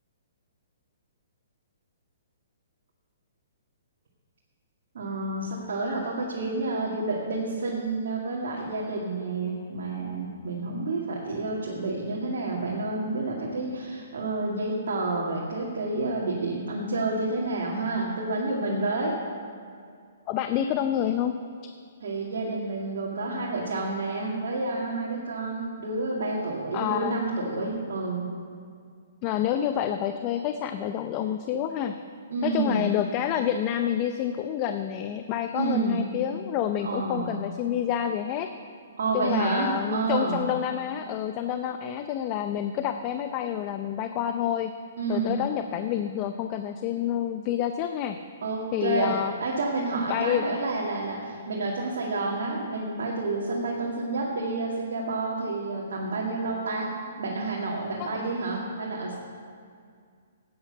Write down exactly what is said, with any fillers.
Ờ, sắp tới là có cái chuyến, ơ, du lịch bên Sinh, ơ, với lại gia đình nè, mà mình hổng biết phải, ơ, chuẩn bị như thế nào bạn ơi, hông biết là mấy cái, ờ, giấy tờ rồi cái cái, ơ, địa điểm ăn chơi như thế nào ha? Tư vấn giùm mình với. Ờ, bạn đi có đông người không? Thì gia đình mình gồm có hai vợ chồng nè, với, a, hai đứa con, đứa ba tuổi, đứa À. năm tuổi. Ừ. Và nếu như vậy là phải thuê khách sạn phải rộng rộng một xíu ha? Nói chung là Ừm. được cái là Việt Nam mình đi Sinh cũng gần nè, bay có hơn hai Ừm. tiếng, rồi mình cũng không Ờ. cần phải xin visa gì hết. Ồ, Chung vậy hả? là trong Ờ. trong Đông Nam Á ừ, trong Đông Nam Á cho nên là mình cứ đặt vé máy bay rồi là mình bay qua thôi, rồi tới đó Ừm. nhập cảnh bình thường không cần phải xin, ơ, visa trước ha. Ô Thì, kê. ờ, Ê, cho mình hỏi cái bay nữa là là là mình ở trong Sài Gòn á, mình bay từ sân bay Tân Sơn Nhất đi, ơ, Singapore thì, ờ, tầm bao nhiêu lâu ta? Bạn ở Hà Nội bạn Chắc bay đi hả? Hay là ở s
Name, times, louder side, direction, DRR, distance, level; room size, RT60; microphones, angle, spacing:
voice 1, 4.9-19.1 22.0-28.3 32.3-32.9 35.5-36.1 36.8-37.3 39.0-40.4 45.0-45.4 48.4-56.9 57.2-59.2, right 3 dB, 65° right, -3 dB, 2.0 m, -29 dB
voice 2, 20.3-21.4 26.7-27.2 29.2-31.9 32.4-38.5 39.1-44.7 45.1-48.2 48.7-49.3 50.1-50.5 58.0-58.1, left 10 dB, 35° left, 8 dB, 0.6 m, -28 dB
11.5 x 8.7 x 6.8 m, 2.1 s
hypercardioid pair, 135°, 0 cm